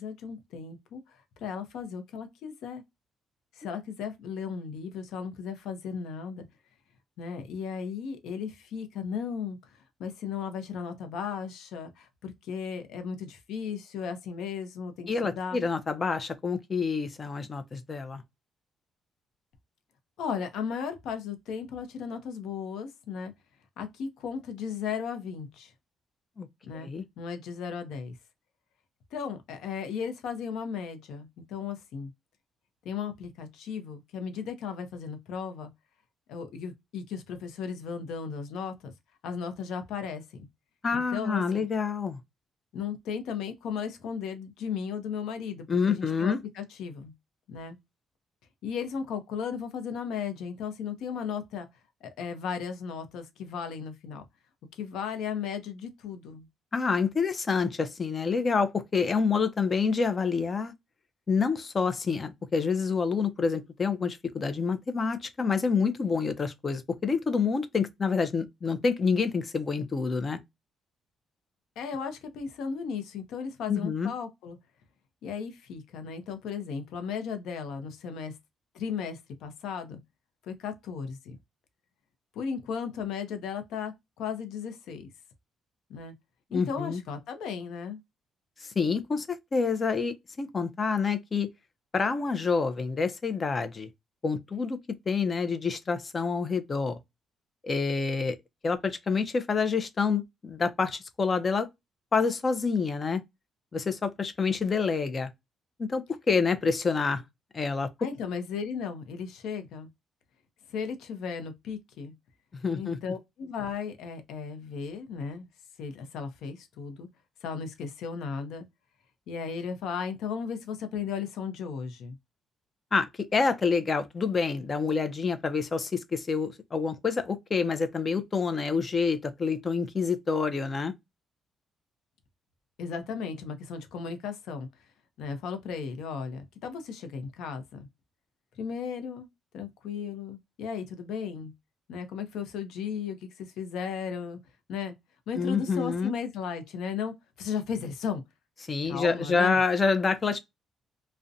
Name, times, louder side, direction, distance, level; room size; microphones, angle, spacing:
voice 1, 0.0-2.8 3.6-6.5 7.2-9.6 10.0-15.6 20.2-23.3 23.8-25.7 26.6-26.9 27.2-28.1 29.1-32.1 32.8-35.7 36.3-38.9 39.2-40.5 40.9-41.6 42.7-47.1 47.5-47.8 48.6-51.7 52.2-54.2 54.8-56.5 71.8-74.6 75.2-78.3 78.7-80.0 80.4-81.4 82.3-85.1 85.9-86.1 86.5-88.0 108.0-109.9 110.7-112.1 112.7-115.5 115.8-117.1 117.4-118.6 119.3-122.2 132.8-134.7 135.2-137.9 138.6-139.3 139.5-141.5 141.9-144.4 144.7-145.0 145.3-148.2 148.8-149.6, left 6 dB, 85° left, 0.6 m, -35 dB
voice 2, 15.1-18.2 26.4-26.5 26.8-27.0 40.8-42.2 45.7-46.4 56.7-60.7 61.3-70.4 73.7-74.1 86.5-87.0 88.6-91.5 91.9-93.9 94.2-94.8 95.1-97.0 97.6-98.4 98.6-101.7 102.1-103.2 103.7-105.3 105.8-107.2 107.5-107.9 112.6-113.0 122.9-130.9 145.4-146.1 148.7-150.4, left 5 dB, 35° left, 0.4 m, -27 dB
2.5 x 2.1 x 2.5 m
cardioid pair, 90°, 0 cm